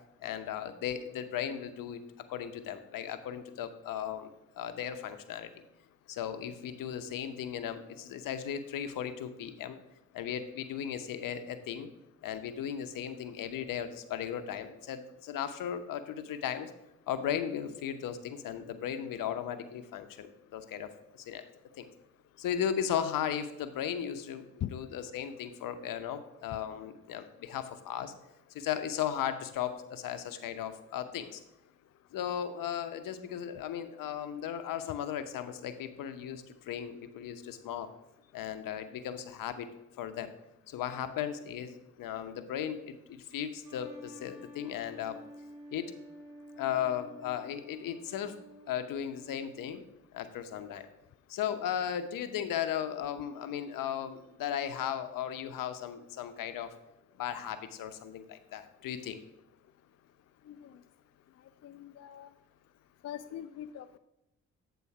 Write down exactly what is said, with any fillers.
and uh, they the brain will do it according to them, like according to the um, uh, their functionality. So if we do the same thing in a, it's, it's actually three forty-two p.m, and we're, we're doing a, sa- a, a thing, and we're doing the same thing every day at this particular time. So, so after uh, two to three times, our brain will feed those things, and the brain will automatically function those kind of synapt- things. So it will be so hard if the brain used to do the same thing for, you know, um, yeah, behalf of us. So it's, a, it's so hard to stop such, such kind of uh, things. So uh, just because, I mean, um, there are some other examples, like people used to drink, people used to smoke, and uh, it becomes a habit for them. So what happens is, um, the brain, it, it feeds the, the se- the thing, and uh, it, uh, uh, it it itself uh, doing the same thing after some time. So uh, do you think that uh, um, I mean, um, that I have, or you have some some kind of bad habits or something like that? Do you think? Yes, I think the firstly we talk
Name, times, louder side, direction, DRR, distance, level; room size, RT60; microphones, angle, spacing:
voice 1, 0.2-2.0 2.3-4.3 4.6-5.5 6.1-9.8 10.1-11.9 12.2-16.7 17.1-20.9 21.1-21.4 21.8-21.9 22.4-24.4 24.7-28.1 28.5-31.4 32.1-37.9 38.3-39.7 40.0-40.3 40.7-45.2 45.7-45.9 46.6-48.4 48.7-49.8 50.1-50.9 51.3-56.7 57.2-59.2, left 9 dB, 70° left, 10 dB, 0.8 m, -36 dB
sound 1, 43.6-49.9, equal, 65° right, 1.7 m, -51 dB
voice 2, 60.5-60.8 61.6-62.3 63.0-64.0, left 11 dB, 50° left, 10 dB, 0.4 m, -41 dB
8.3 x 3.9 x 5.7 m, 0.89 s
hypercardioid pair, 45°, 34 cm